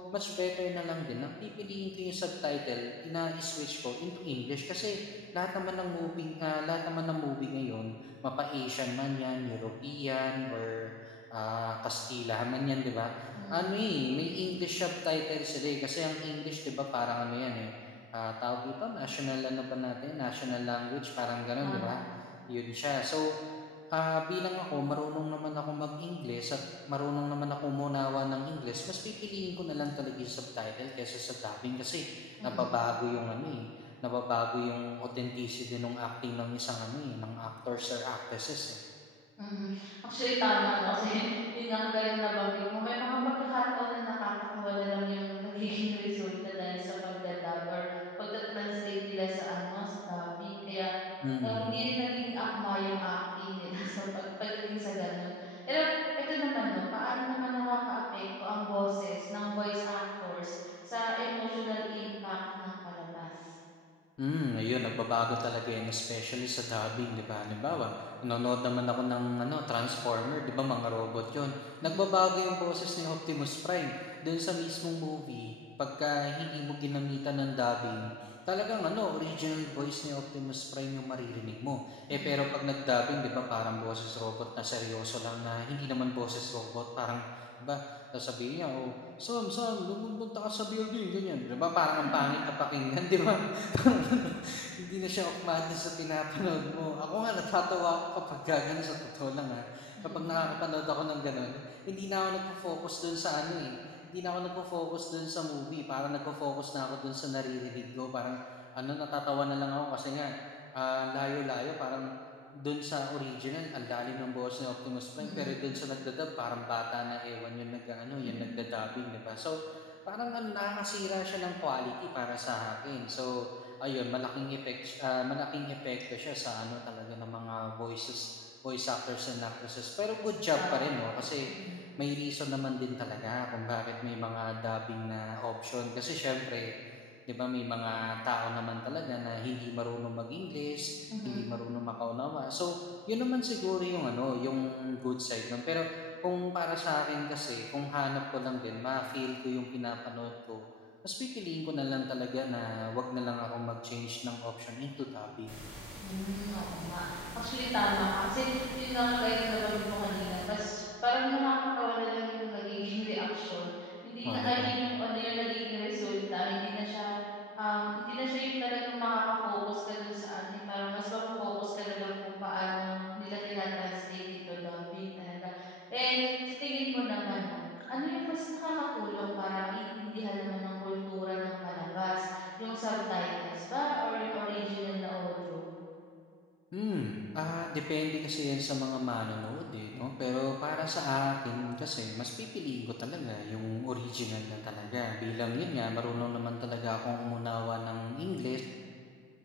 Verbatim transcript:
mas better na lang din na pipiliin ko yung subtitle, ina-switch ko into English kasi lahat naman ng movie, uh, lahat naman ng movie ngayon, mapa-Asian man yan, European, or uh, Kastila man yan, di ba? Mm-hmm. Ano eh, may English subtitle sila eh, kasi ang English, di ba, parang ano yan eh, uh, tawag dito, national ano ba natin, national language, parang gano'n, uh-huh. di ba? Yun siya. So, Uh, bilang ako, marunong naman ako mag-English at marunong naman ako umunawa ng English, mas pipiliin ko na lang talaga yung subtitle kaysa sa dubbing kasi mm-hmm. nababago yung ano eh, nababago yung authenticity ng acting ng isang ano eh, ng actors or actresses eh. Mm-hmm. Actually, tama no? Kasi yun ang gaya na nabanggit mo. May mga pagkakataon na nakakakuha na lang yung nagiging resulta dahil sa pagdadub or pagta-translate nila sa ano, sa dubbing. Kaya Uh, mm-hmm. hindi rin nagiging akma yung acting nila sa pag pagdating sa gano'n. Pero eto naman 'no, paano naman nakakaapekto ang boses ng voice actors sa emotional impact ng palabas? Hmm, ayun nagbabago talaga 'yan especially sa dubbing, 'di ba? Halimbawa, nanonood naman ako ng ano, Transformer, 'di ba mga robot 'yon. Nagbabago yung boses ni Optimus Prime do'n sa mismong movie pagka hindi mo ginamitan ng dubbing. Talagang ano, original voice ni Optimus Prime yung maririnig mo. Eh pero pag nag-dubbing, 'di ba, parang boses robot na seryoso lang na hindi naman boses robot, parang 'di ba? Sasabihin niya, "Oh, Sam, Sam, pumunta ka sa building," ganyan. 'Di ba? Parang ang pangit na pakinggan, 'di ba? Hindi na siya ukmado sa pinapanood mo. Ako nga natatawa ako kapag gano'n sa totoo lang ha. Kapag nakakapanood ako ng gano'n, hindi na ako nagfo-focus do'n sa ano eh. Hindi na ako nagfo-focus do'n sa movie. Parang nagfo-focus na ako do'n sa naririnig ko. Parang ano, natatawa na lang ako kasi nga ah, layo-layo. Parang do'n sa original, ang lalim ng boses ni Optimus Prime. Pero do'n sa nagdadub, parang bata na ewan yung nag ano, yung nagdadubbing, di ba? So, parang ano, nakakasira siya ng quality para sa akin. So, ayun, malaking effect, ah, malaking epekto siya sa ano talaga ng mga voices, voice actors and actresses. Pero good job pa rin, no? Kasi may reason naman din talaga kung bakit may mga dubbing na option. Kasi syempre, di ba, may mga tao naman talaga na hindi marunong mag-English, hindi Mhm. marunong makaunawa. So, yun naman siguro yung ano, yung good side nun. Pero kung para sa akin kasi, kung hanap ko lang din, ma-feel ko yung pinapanood ko, mas pipiliin ko na lang talaga na wag na lang ako mag-change ng option into dubbing. Hmm, oo nga. Actually, tama ka. Kasi yun nga kagaya ng nabanggit mo kanina, ta's parang nakakatawa na lang yung nagiging reaksyon. Hindi na I Oo. mean yung ano yung nagiging resulta, hindi na siya, um, hindi na siya yung talagang makaka-focus ka dun sa ano, eh, parang mas mafo-focus ka na lang kung paano nila tina-translate into dubbing talaga. Eh, sa tingin mo naman 'no, ano yung mas nakakatulong para maintindihan naman ng kultura ng palabas, yung subtitles ba or yung original na audio? Hmm, ah, depende kasi yan sa mga manonood, eh, 'no? Pero para sa akin kasi mas pipiliin ko talaga yung original na talaga bilang yun nga marunong naman talaga akong umunawa ng English.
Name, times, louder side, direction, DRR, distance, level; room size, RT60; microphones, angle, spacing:
voice 1, 0.1-23.3 23.9-26.6 26.9-38.8 51.2-51.7 64.2-75.5 75.8-88.9 89.2-112.1 112.5-128.3 128.6-136.7 137.3-142.8 143.1-150.6 151.0-155.6 164.2-164.7 186.7-198.6, left 5 dB, 25° left, 3 dB, 0.4 m, -35 dB
voice 2, 21.6-21.9 32.4-32.7 39.4-51.0 51.4-55.9 56.2-63.5 71.8-72.0 82.1-82.3 99.9-100.4 115.2-115.5 118.2-118.3 130.6-130.7 131.5-131.8 141.1-141.4 156.0-167.2 167.6-177.6 177.9-185.7, left 1 dB, 10° left, -6 dB, 1.5 m, -34 dB
sound 1, 155.5-160.5, equal, 10° right, 2.5 m, -45 dB
7.6 x 6.4 x 6.2 m, 2.2 s
cardioid pair, 155°, 21 cm